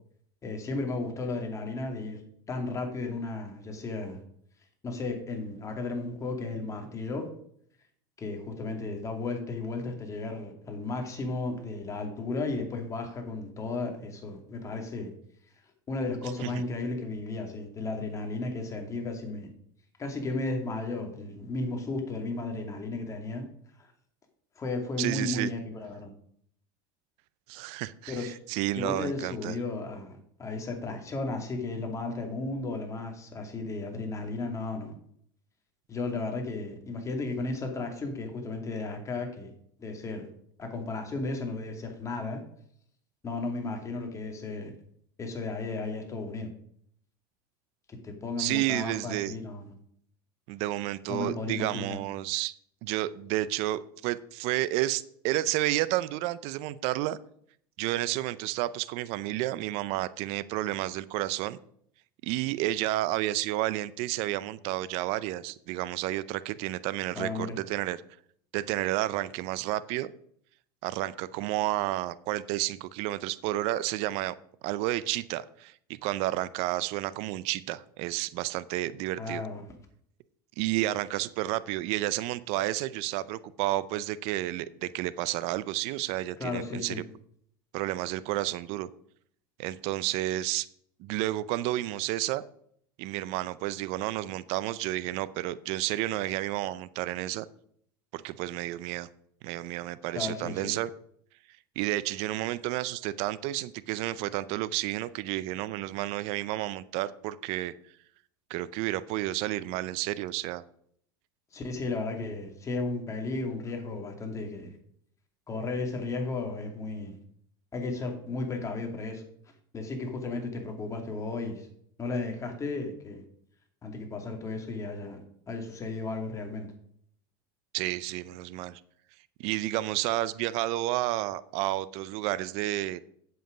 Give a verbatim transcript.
Eh, siempre me gustó la adrenalina de ir tan rápido en una, ya sea, no sé, en, acá tenemos un juego que es el martillo, que justamente da vueltas y vueltas hasta llegar al máximo de la altura y después baja con toda. Eso me parece una de las cosas más increíbles que viví, así, de la adrenalina que sentí, casi me, casi que me desmayo, del mismo susto, de la misma adrenalina que tenía. Fue, fue Sí, muy, sí, muy sí. épico, la verdad. Pero Sí, que vos no, te me hayas encanta. subido a, a esa atracción así que es lo más alto del mundo, lo más así de adrenalina, no, no. Yo la verdad que, imagínate que con esa atracción que es justamente de acá, que debe ser, a comparación de eso no debe ser nada, no, no me imagino lo que es eh, eso de ahí, de ahí a Estados Unidos. Que te pongan boca Sí, abajo desde, así, no, no, de no me lo momento, podría imaginar. digamos, yo, de hecho, fue, fue, es, era, se veía tan dura antes de montarla. Yo en ese momento estaba pues con mi familia, mi mamá tiene problemas del corazón y ella había sido valiente y se había montado ya varias. Digamos, hay otra que tiene también el Ah, récord mira, de tener, de tener el arranque más rápido. Arranca como a cuarenta y cinco kilómetros por hora, se llama algo de chita y cuando arranca suena como un chita, es bastante divertido ah, y arranca súper rápido. Y ella se montó a esa y yo estaba preocupado pues de que le, de que le pasara algo, sí, o sea, ella claro, tiene en sí, serio sí. problemas del corazón duro. Entonces, luego cuando vimos esa y mi hermano pues dijo, no, nos montamos, yo dije, no, pero yo en serio no dejé a mi mamá montar en esa porque pues me dio miedo, me dio miedo, me pareció Claro, tan sí, densa. sí. Y de hecho yo en un momento me asusté tanto y sentí que se me fue tanto el oxígeno que yo dije, no, menos mal no dejé a mi mamá montar porque creo que hubiera podido salir mal en serio, o sea. Sí, sí, la verdad que sí es un peligro, un riesgo bastante que correr ese riesgo es muy, hay que ser muy precavido para eso. Decir que justamente te preocupaste vos y no la dejaste que antes que pasara todo eso y haya, haya sucedido algo realmente. Sí, sí, menos mal. Y digamos, ¿has viajado a, a otros lugares de,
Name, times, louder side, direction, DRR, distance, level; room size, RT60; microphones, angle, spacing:
voice 1, 0.4-2.2 2.5-4.2 4.8-7.3 8.2-15.1 15.9-19.5 20.0-23.5 23.8-23.9 24.6-26.1 28.1-28.3 28.7-34.9 35.9-39.5 39.8-40.3 40.6-42.4 43.2-44.7 45.2-46.5 47.9-49.7 51.1-52.0 67.1-67.6 79.2-79.6 86.4-87.0 100.1-100.7 111.5-114.7 115.5-117.1 117.7-119.2 119.7-121.7 122.0-123.2 123.8-125.2 125.5-126.7, left 3 dB, 25° left, 3 dB, 2.5 m, -34 dB
voice 2, 25.0-25.5 27.5-29.6 48.4-49.3 50.5-52.5 52.8-57.2 57.8-61.6 62.2-68.0 68.5-70.1 70.8-74.3 74.6-79.4 80.6-87.0 87.7-88.9 89.6-90.7 91.0-92.4 93.0-97.5 98.1-99.1 99.4-100.9 101.8-107.7 108.5-110.6 127.7-128.8 129.4-133.0, right 16 dB, 60° right, 17 dB, 0.6 m, -31 dB
7.9 x 7.6 x 5.1 m, 0.65 s
supercardioid pair, 100°, 12 cm